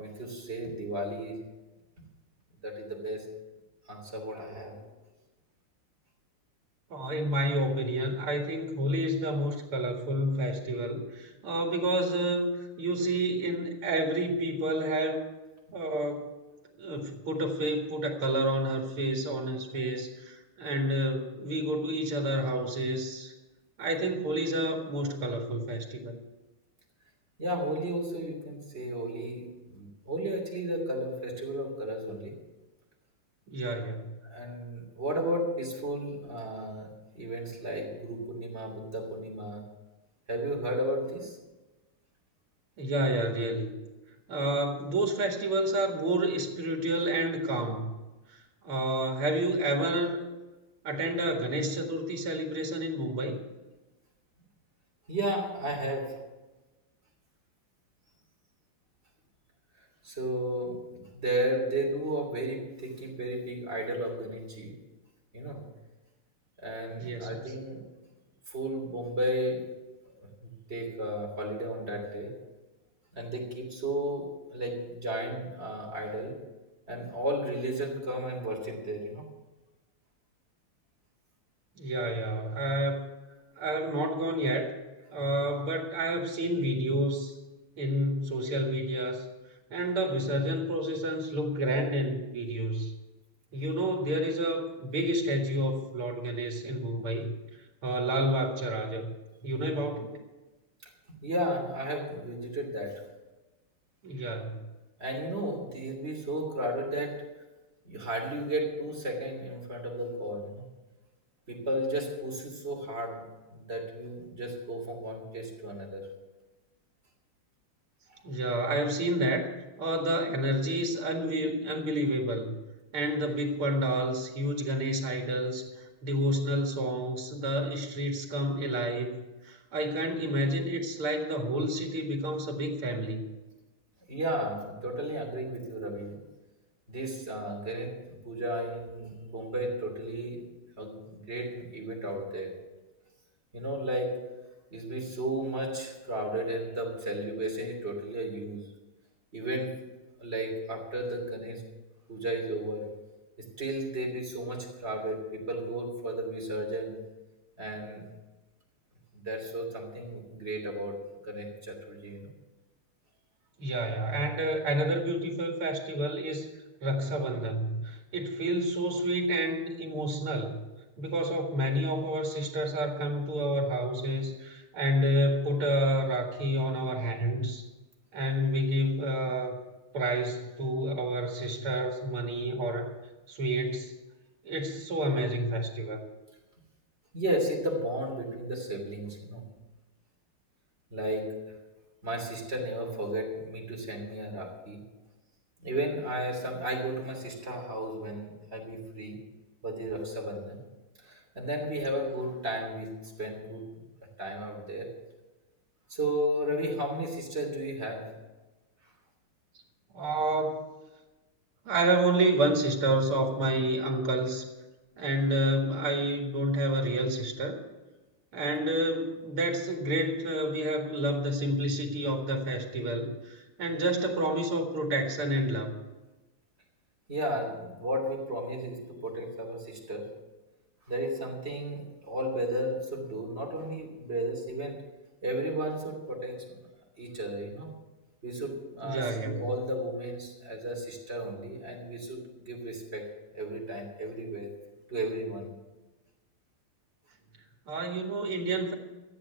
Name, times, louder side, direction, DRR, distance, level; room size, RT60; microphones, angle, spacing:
voice 1, 0.0-1.4 2.6-3.3 3.9-4.9 27.4-29.4 29.7-32.3 34.2-36.9 37.1-39.6 40.3-41.4 55.1-56.2 60.0-64.8 65.3-65.7 66.6-67.8 68.5-69.7 70.2-72.3 73.1-76.4 76.9-79.3 101.2-103.0 105.0-107.3 107.8-110.7 111.5-116.1 118.1-118.2 134.1-136.2 136.9-140.4 140.8-142.6 143.5-144.2 144.7-148.7 149.3-149.7 150.2-151.6 152.1-152.9 153.4-157.1 157.6-158.1 159.1-162.3 187.1-189.5 190.9-191.4 192.0-194.8 195.6-199.2 199.6-200.6 201.0-203.7 204.2-204.9 205.9-208.1 227.1-230.1 230.9-234.8 235.2-236.6 237.0-237.7 238.2-243.1 243.3-244.5 244.9-245.5, right 1 dB, 30° right, 0 dB, 3.3 m, -34 dB
voice 2, 6.9-15.3 15.7-16.3 16.8-23.3 23.8-26.2 33.5-34.1 42.8-43.8 44.3-47.9 48.3-50.2 50.8-53.4 67.0-67.5 81.8-83.0 83.6-84.7 85.1-87.3 87.8-89.3 89.7-92.9 93.5-97.3 97.8-99.1 99.4-100.2 104.0-104.6 118.2-119.5 119.8-122.5 122.9-133.2 163.6-166.5 166.8-170.6 171.0-177.6 178.1-179.6 179.9-182.9 183.3-183.9 184.4-186.0 209.9-210.6 211.6-214.5 215.0-217.6 218.3-225.7 238.8-239.4 247.7-248.7, right 1 dB, 80° right, 3 dB, 2.9 m, -29 dB
14.0 x 8.5 x 8.0 m, 1.1 s
omnidirectional pair, 2.4 m